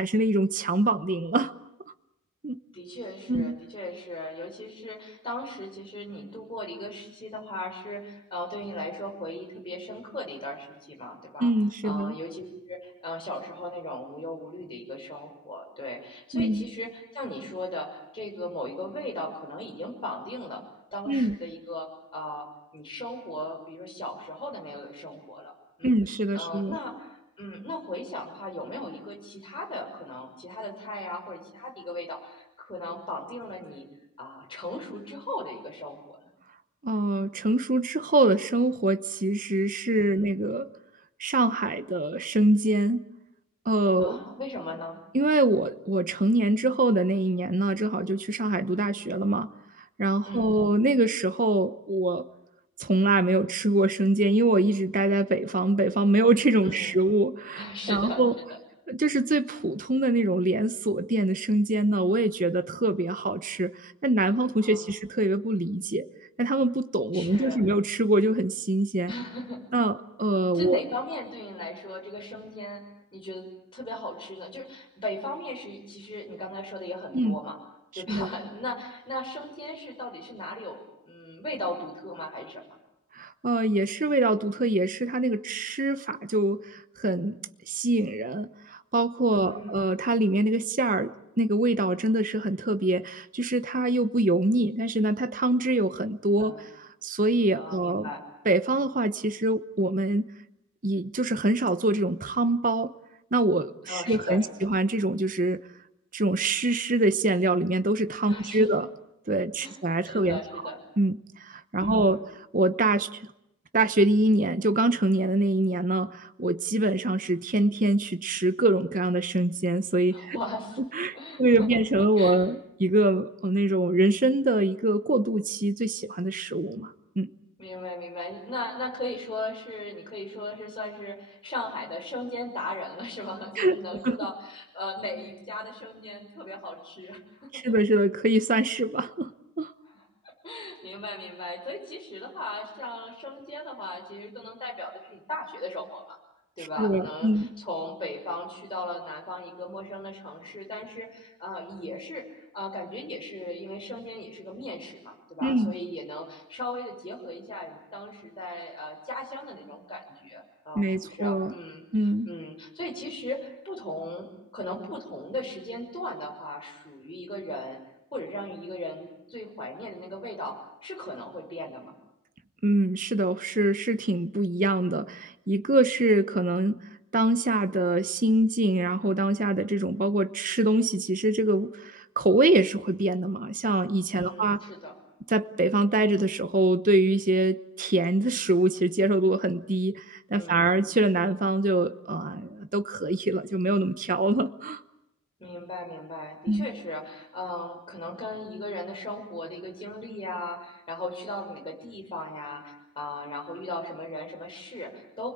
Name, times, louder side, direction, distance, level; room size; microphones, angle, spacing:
voice 1, 0.0-1.5 2.4-2.6 3.3-3.5 11.4-12.2 16.3-16.6 21.1-21.4 25.8-26.8 36.8-40.7 41.2-43.0 43.7-44.2 45.1-49.5 50.0-52.3 52.8-58.3 58.9-66.1 66.4-69.1 69.7-70.8 77.1-77.3 78.1-78.3 83.2-87.4 87.7-98.1 98.4-100.2 100.8-102.9 103.3-105.6 106.1-108.9 109.3-110.4 111.0-112.2 112.5-113.2 113.7-120.4 120.9-127.3 133.6-133.8 134.0-134.2 137.5-139.3 139.6-139.7 146.8-147.5 155.4-155.7 160.7-161.5 161.9-162.3 172.6-176.8 177.1-184.6 185.3-194.8 196.5-196.7, right 2 dB, 40° right, 1.0 m, -24 dB
voice 2, 2.7-11.5 11.8-20.6 20.9-22.5 22.7-25.5 25.8-25.9 26.3-33.9 34.2-36.3 40.0-40.3 44.0-45.0 50.2-50.6 56.6-57.0 57.5-58.2 64.6-65.0 67.1-67.6 69.1-69.7 70.5-72.8 73.1-77.6 77.9-82.8 89.3-89.8 96.4-96.6 97.5-98.2 103.9-104.7 108.3-108.7 109.6-109.8 110.0-110.8 111.8-112.2 120.1-120.8 121.1-121.7 122.2-122.4 127.6-137.2 137.6-137.7 139.9-146.2 146.6-152.2 152.5-164.3 164.5-167.8 168.1-171.9 184.1-184.9 190.3-190.8 195.4-205.3, left 1 dB, 25° left, 6.5 m, -37 dB
29.5 x 21.0 x 9.1 m
head